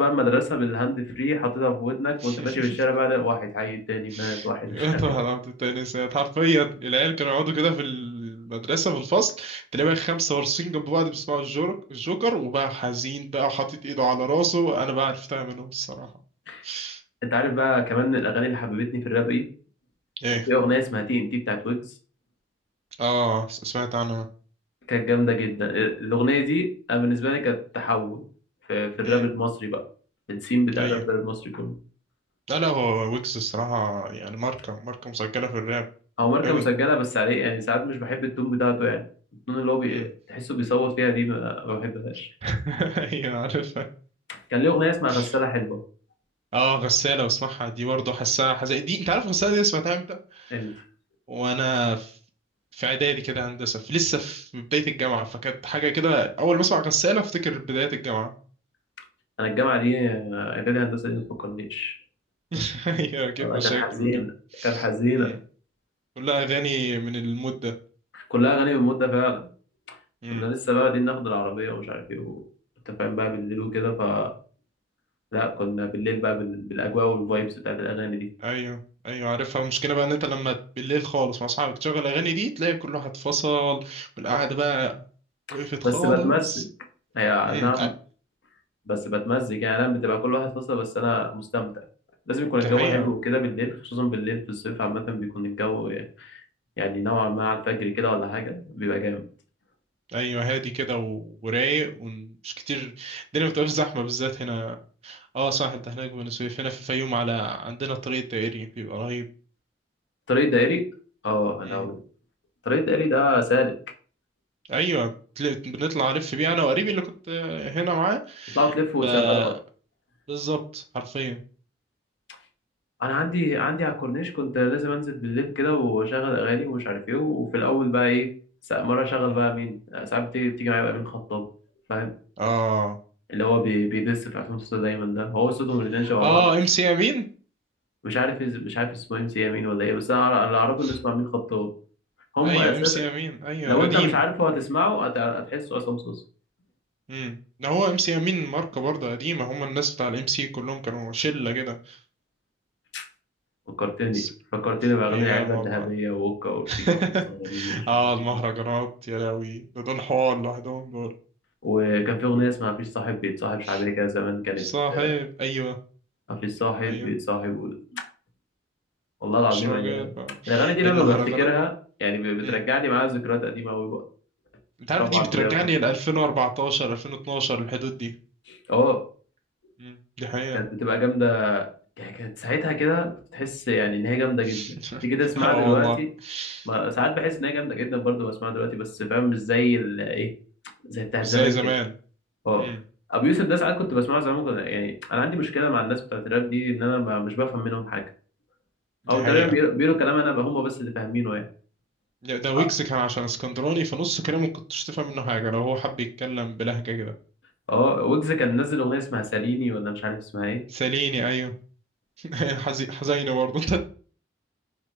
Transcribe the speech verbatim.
بقى المدرسة بالهاند فري حاططها في ودنك وانت ماشي في الشارع بقى، لا، واحد حي التاني مات، واحد مش يا عارف. نهار أبيض، التأنيسات حرفيا العيال كانوا يقعدوا كده في المدرسة في الفصل، تلاقي بقى خمسة ورصين جنب بعض بيسمعوا الجور- الجوكر، وبقى حزين بقى وحاطط ايده على راسه. انا بقى عرفتها منهم الصراحة. انت عارف بقى كمان الأغاني اللي حببتني في الراب ايه؟ في ايه؟ أغنية اسمها تي ان تي بتاعت ويجز. اه سمعت عنها. كانت جامدة جدا الأغنية دي، أنا بالنسبة لي كانت تحول في, في الراب مم. المصري بقى، في السين بتاع الراب ايوه. المصري كله. لا لا، هو ويكس الصراحة يعني ماركة ماركة مسجلة في الراب. هو ماركة جامد. مسجلة بس عليه يعني ساعات مش بحب التون بتاعته، يعني التون اللي هو بي... مم. تحسه بيصوت فيها دي ما ما بحبهاش. ايوه عارفها. كان ليه أغنية اسمها غسالة حلوة. اه غسالة بسمعها دي برضه، حاسها حزين دي. انت عارف غسالة دي سمعتها امتى؟ امتى؟ وانا في في اعدادي كده هندسة، في لسه في بداية الجامعة، فكانت حاجة كده اول ما اسمع غسالة افتكر بداية الجامعة. أنا الجامعة دي آه، إعدادي هندسة دي ما تفكرنيش. ايوه اكيد والله كانت مشاكل وكده. حزينة، كانت حزينة. مم. كلها اغاني من المدة. كلها أغاني من مدة فعلا. كنا مم. لسه بقى بادئين ناخد العربية ومش عارف إيه و- أنت فاهم بقى بالليل وكده، لا كنا بالليل بقى بال- بالأجواء والفايبس بتاعت الأغاني دي. ايوه ايوه عارفها. المشكله بقى ان انت لما بالليل خالص مع اصحابك تشغل الاغاني دي، تلاقي كل واحد فصل والقعده بقى وقفت بس بتمزج، خالص. هي امم نعم. بس بتمزج يعني، أنا بتبقى كل واحد فاصل بس أنا مستمتع. لازم يكون دي الجو حقيقه. حلو وكده بالليل، خصوصا بالليل في الصيف عامة بيكون الجو يعني نوعا ما على الفجر كده ولا حاجة بيبقى جامد. ايوه هادي كده و- ورايق ومش كتير. الدنيا مبتبقاش زحمه بالذات هنا. اه صح، انت هناك بني سويف، هنا في الفيوم على عندنا الطريق الدائري بيبقى رهيب. طريق دائري، اه امم لو طريق دائري ده سالك. ايوه تل- بنطلع نلف بيه انا وقريبي اللي كنت هنا معاه. تطلعوا تلفوا ب- وتشغلوها. بالظبط حرفيا. انا عندي عندي على الكورنيش كنت لازم انزل بالليل كده واشغل اغاني ومش عارف ايه، وفي الاول بقى ايه، سا- مره اشغل بقى مين، ساعات بتيجي بتيجي معايا بقى مين خطاب، فاهم؟ اه اللي هو بي- بيدس في عصام صوصه دايما ده، هو صوتهم الاتنين شبه اه بعض. ام سي امين. مش عارف إز- مش عارف اسمه ام سي يمين ولا ايه، بس انا أعرف- اللي اعرفه انه اسمه مين خطاب. هم ايوه ام اساسا، سي امين، ايوه لو انت مش قديم. عارفه هتسمعه هت- هتحسه عصام صوصه. امم ده هو ام سي امين ماركة برضه قديمة، هم الناس بتاع الام سي كلهم كانوا شلة كده. فكرتني بس فكرتني باغاني ايام العلبه والله. الذهبيه ووكا واورتيجا والصواريخ ومش عارف اه ايه. المهرجانات يا لهوي، ده دول حوار لوحدهم دول. وكان في اغنيه اسمها مفيش صاحب بيتصاحب شعبيه كده زمان كانت. صاحب ايوه. مفيش صاحب ايوه بيتصاحب. والله مش العظيم راجل أيام. بقى. الأغاني دي لما المهرجانات. بفتكرها يعني ب- مم. بترجعني معايا ذكريات قديمة أوي بقى. انت عارف دي رابعة ابتدائي بترجعني ل وخمسة ابتدائي. ألفين وأربعتاشر ألفين واتناشر الحدود دي. اه مم. دي حقيقة. كانت بتبقى جامدة. يعني كانت ساعتها كده كنت تحس يعني إن هي جامدة جدا، تيجي تسمعها اه والله. دلوقتي. ما ساعات بحس إن هي جامدة جدا برضه بسمعها دلوقتي، بس فاهم مش زي ال إيه، زي بتاعت مش زي زمان كده. زمان. اه. مم. أبو يوسف ده ساعات كنت بسمعه زمان كنت- يعني أنا عندي مشكلة مع الناس بتاعت الراب دي إن أنا ما مش بفهم منهم حاجة، دي أو تقريبا حقيقة. بيقولوا بيقولوا كلام أنا بقى هم بس اللي فاهمينه يعني. ده ده ويجز كان عشان اسكندراني، فنص كلامه كنتش تفهم منه حاجة لو هو حب يتكلم بلهجة كده. اه ويجز كان نزل اغنيه اسمها ساليني ولا مش عارف اسمها ايه. ساليني ايوه. حزي... حزينة برضه.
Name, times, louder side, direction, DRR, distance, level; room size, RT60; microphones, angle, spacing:
voice 1, 0.0-5.0 16.5-16.6 17.2-19.4 20.5-21.8 24.9-28.2 28.7-29.8 30.3-31.8 36.2-39.0 39.5-42.3 44.3-45.8 50.5-50.7 59.4-62.0 63.4-64.3 64.6-65.3 68.1-69.5 70.3-72.5 72.9-74.3 75.3-78.3 85.5-86.7 87.1-87.9 88.9-91.7 92.3-96.4 96.8-99.2 110.3-110.8 111.2-112.0 112.6-113.8 118.6-119.5 123.0-128.3 128.7-131.4 131.9-132.1 133.3-136.4 138.0-141.7 142.3-142.9 143.7-146.2 152.9-153.1 153.8-154.2 154.5-157.0 157.4-158.0 161.6-164.6 164.9-165.1 166.3-168.0 169.2-170.1 170.5-171.7 172.0-174.0 175.0-175.7 178.5-179.0 180.5-181.7 182.0-184.8 185.0-186.1 186.6-190.3 190.9-191.5 192.4-192.7 193.1-198.0 199.1-201.4 202.5-202.6 207.7-210.6, left 2 dB, 90° left, 5 dB, 0.8 m, -24 dB
voice 2, 2.2-2.7 4.1-16.1 16.6-17.0 20.2-20.5 23.0-24.3 29.0-29.3 30.7-31.0 32.5-35.8 36.4-36.6 39.9-40.1 42.4-43.8 45.1-45.3 46.5-50.7 51.3-52.1 52.7-58.3 62.5-64.2 64.6-64.9 65.2-65.4 66.2-67.7 70.2-70.5 78.4-78.8 79.0-85.0 85.5-86.6 87.5-87.9 92.6-93.1 100.1-104.7 105.0-109.3 111.6-111.8 114.7-115.1 115.4-118.6 119.0-119.5 120.3-121.4 132.4-133.0 136.0-137.2 140.8-140.9 142.4-144.2 147.1-152.0 154.1-154.3 155.1-155.8 156.7-161.1 163.6-163.8 164.6-165.8 166.9-167.1 169.5-171.5 172.4-172.6 174.9-178.1 179.8-180.6 184.5-185.0 185.4-186.0 186.2-186.7 191.2-191.9 192.6-192.8 199.1-199.5 202.2-207.1 210.7-211.5 212.3-213.8, right 3 dB, 35° right, 8 dB, 0.4 m, -26 dB
4.6 x 2.0 x 4.4 m, 0.39 s
head